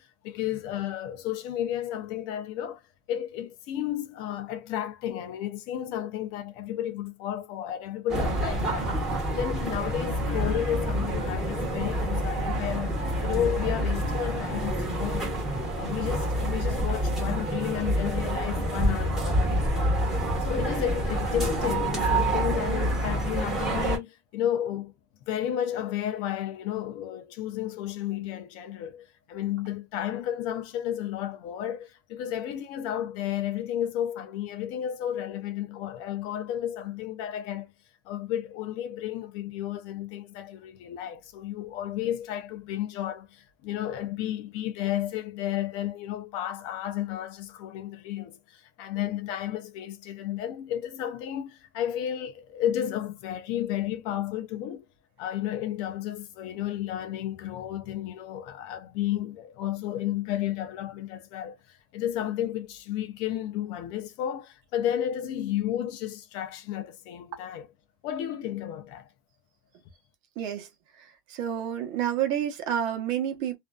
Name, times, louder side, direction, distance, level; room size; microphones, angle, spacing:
voice 1, 0.0-2.8 3.1-15.4 15.7-20.0 20.4-24.9 25.3-37.7 38.1-54.8 55.2-67.7 68.0-69.1, left 11 dB, 50° left, 0.4 m, -32 dB
sound 1, 8.1-24.0, right 1 dB, 5° right, 1.1 m, -27 dB
voice 2, 70.4-70.7 71.3-73.6, right 10 dB, 50° right, 0.8 m, -29 dB
2.5 x 2.2 x 2.3 m
supercardioid pair, 165°, 10 cm